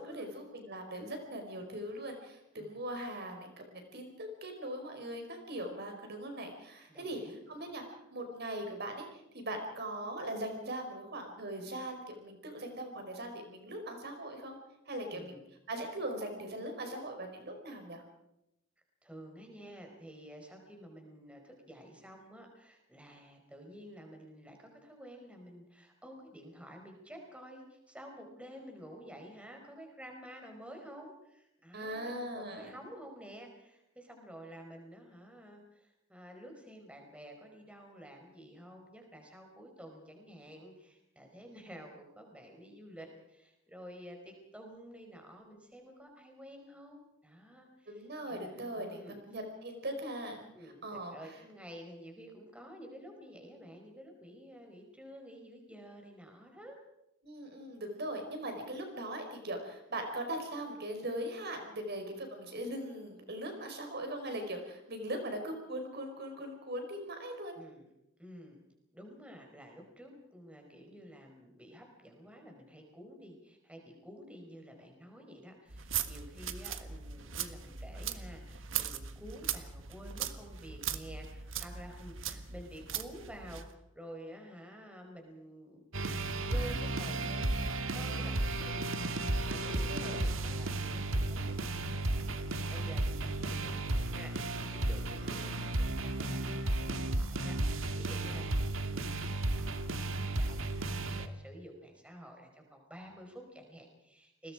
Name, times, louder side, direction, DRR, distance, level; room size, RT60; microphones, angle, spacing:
voice 1, 0.0-14.6 14.9-15.4 15.7-18.0 31.7-32.7 47.9-50.5 50.8-51.1 57.2-67.6 89.7-90.2 95.2-95.7, right 1 dB, 55° right, 5 dB, 5.1 m, -40 dB
voice 2, 6.9-7.4 15.1-15.4 19.0-49.2 50.5-56.8 67.5-67.9 68.2-68.6 68.9-86.1 86.5-104.5, equal, 5° right, 3 dB, 4.9 m, -51 dB
coin jangle in pocket, 75.7-83.7, right 9 dB, 70° right, 1.6 m, -39 dB
sound 1, 85.9-101.3, right 2 dB, 90° right, 1.7 m, -33 dB
29.5 x 21.5 x 5.0 m, 0.82 s
head